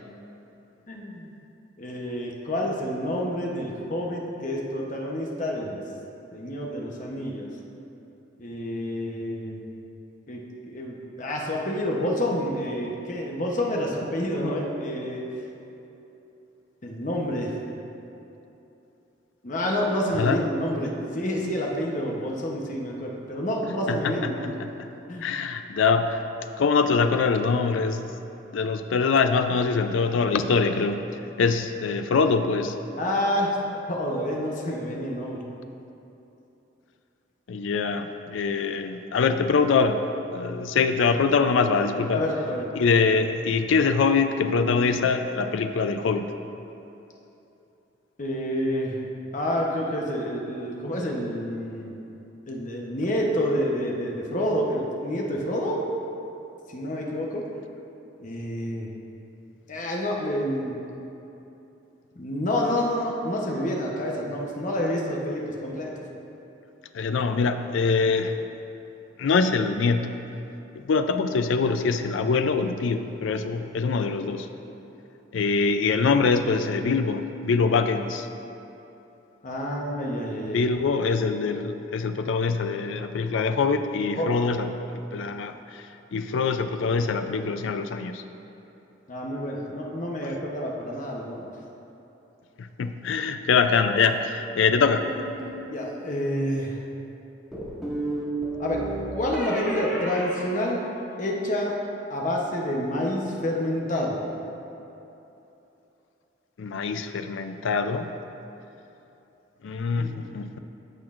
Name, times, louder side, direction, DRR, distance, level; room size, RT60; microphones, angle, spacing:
voice 1, 0.9-1.3 1.8-5.8 6.3-7.5 8.4-9.7 10.3-15.2 16.8-17.5 19.4-24.5 25.1-25.3 33.0-33.6 33.9-35.4 42.1-42.7 48.2-49.1 49.3-51.9 52.5-55.9 56.7-57.4 58.2-58.9 59.7-60.8 62.2-65.9 79.4-80.7 84.2-84.3 89.1-91.4 95.7-96.8 98.6-98.8 99.1-100.8 101.2-101.7 102.1-104.2 110.0-110.2, equal, 40° left, -1 dB, 0.9 m, -28 dB
voice 2, 25.2-26.2 26.6-28.0 28.5-31.0 31.4-32.7 37.5-40.0 40.3-42.2 42.7-46.3 66.9-68.4 69.2-70.2 70.8-74.5 75.3-78.3 80.4-85.8 86.1-88.2 92.6-95.1 106.6-108.1 109.6-110.6, left 4 dB, 80° left, 8 dB, 0.4 m, -24 dB
sound 1, 94.8-95.6 97.5-101.3, right 2 dB, ahead, 1.7 m, -33 dB
14.0 x 6.1 x 2.5 m, 3.0 s
head